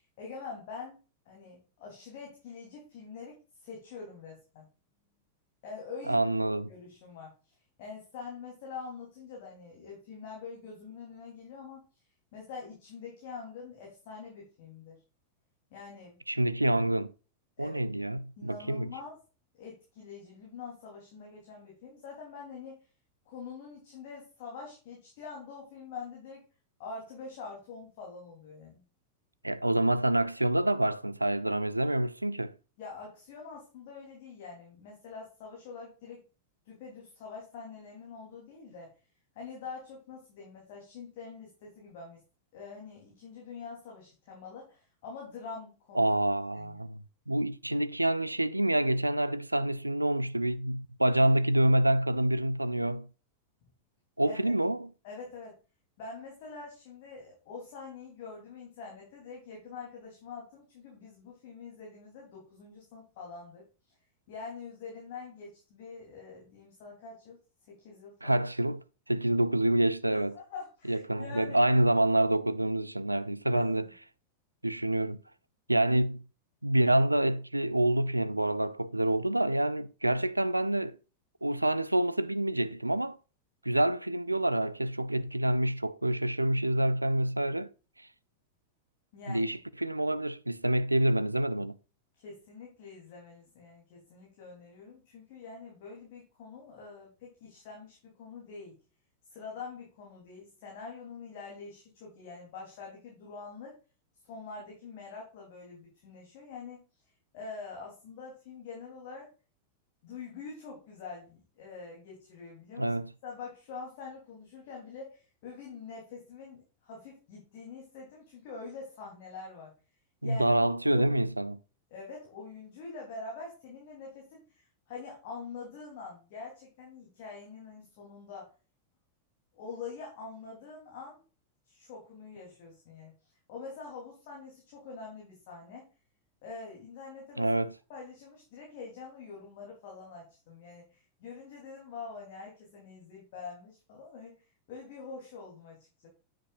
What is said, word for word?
Egemen, ben hani aşırı etkileyici filmleri seçiyorum resmen. Yani öyle bir Anladım. görüşüm var. Yani sen mesela anlatınca da hani e, filmler böyle gözümün önüne geliyor ama mesela İçimdeki Yangın efsane bir filmdir. Yani İçimdeki yangın. O evet, neydi ya? Bakayım bakayım. inanılmaz etkileyici Lübnan Savaşı'nda geçen bir film. Zaten ben hani konunun içinde savaş geçtiği anda o film bende direkt artı beş artı on falan oluyor yani. E, o zaman sen aksiyonda da varsın. Sadece drama izlemiyormuşsun ki. Ya aksiyon aslında öyle değil yani. Mesela savaş olarak direkt düpedüz savaş sahnelerinin olduğu değil de hani daha çok nasıl diyeyim, mesela Schindler'in Listesi gibi hani, e, hani İkinci Dünya Savaşı temalı ama dram konusu Aa, işleniyor. bu içindeki yangın şey değil mi ya? Geçenlerde bir sahnesi ünlü olmuştu. Bir bacağındaki dövmeden kadın birini tanıyor. O film mi Evet, o? evet, evet. Ben mesela şimdi o sahneyi gördüm internette, direkt yakın arkadaşıma attım. Çünkü biz bu filmi izlediğimizde dokuzuncu sınıf falandık. Yani üzerinden geçti bir e, diyeyim sana kaç yıl? Sekiz yıl falan. Kaç yıl? Sekiz dokuz yıl geçti, evet. Yakın. Hep Yani aynı zamanlarda okuduğumuz için neredeyse ben evet. de düşünüyorum. Yani biraz da etkili oldu film, bu aralar popüler oldu da, yani gerçekten ben de o sahnesi olmasa bilmeyecektim ama güzel bir film diyorlar. Herkes çok etkilenmiş, çok böyle şaşırmış izlerken vesaire. Yani Değişik bir film olabilir. Listeme ekleyebilirim, ben izlemedim onu. kesinlikle izlemelisin, yani kesinlikle öneriyorum. Çünkü yani böyle bir konu e, pek işlenmiş bir konu değil. Sıradan bir konu değil. Senaryonun ilerleyişi çok iyi. Yani başlardaki durağanlık sonlardaki merakla böyle bütünleşiyor. Yani e, aslında film genel olarak duyguyu çok güzel e, geçiriyor, biliyor musun? Evet. Mesela bak, şu an seninle konuşurken bile böyle bir nefesimin hafif gittiğini hissettim. Çünkü öyle sahneler var. Yani Daraltıyor değil o mi insanı? evet, oyuncuyla beraber senin de nefesin hani anladığın an, gerçekten hikayenin hani sonunda olayı anladığın an şokunu yaşıyorsun yani. O mesela havuz sahnesi çok önemli bir sahne. Ee, internette mesela Evet. paylaşılmış, direkt heyecanlı yorumları falan açtım. Yani görünce dedim vav, hani herkes hani izleyip beğenmiş falan. Hani böyle bir hoş oldum açıkçası.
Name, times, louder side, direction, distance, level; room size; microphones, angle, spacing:
voice 1, 0.2-1.0 1.3-4.7 5.6-6.3 6.7-11.8 12.3-15.0 15.7-16.2 17.6-17.8 18.4-19.2 19.6-22.8 23.3-26.4 26.8-28.8 32.8-36.2 36.7-38.9 39.4-42.2 42.5-46.1 46.5-46.8 54.3-54.5 55.0-55.6 56.0-63.7 64.3-67.4 67.7-68.4 70.1-71.6 73.5-73.9 89.1-89.6 92.2-98.8 99.3-103.8 104.2-106.8 107.3-109.3 110.0-112.9 113.2-119.7 120.2-120.5 120.9-121.1 121.9-128.5 129.5-131.2 131.7-133.1 133.5-135.8 136.4-137.6 137.9-146.1, left 5 dB, 50° left, 3.4 m, -45 dB
voice 2, 6.1-6.7 16.3-17.1 17.6-18.9 29.4-32.5 46.0-47.0 47.3-53.1 54.2-54.9 68.2-68.8 69.1-70.4 70.9-73.9 74.6-75.2 75.7-76.2 76.6-81.0 81.4-83.2 83.7-87.7 89.3-91.7 112.8-113.1 120.2-121.6 137.4-137.7, right 1 dB, 85° right, 0.4 m, -27 dB
9.7 x 7.5 x 2.5 m
figure-of-eight pair, 90°, 0 cm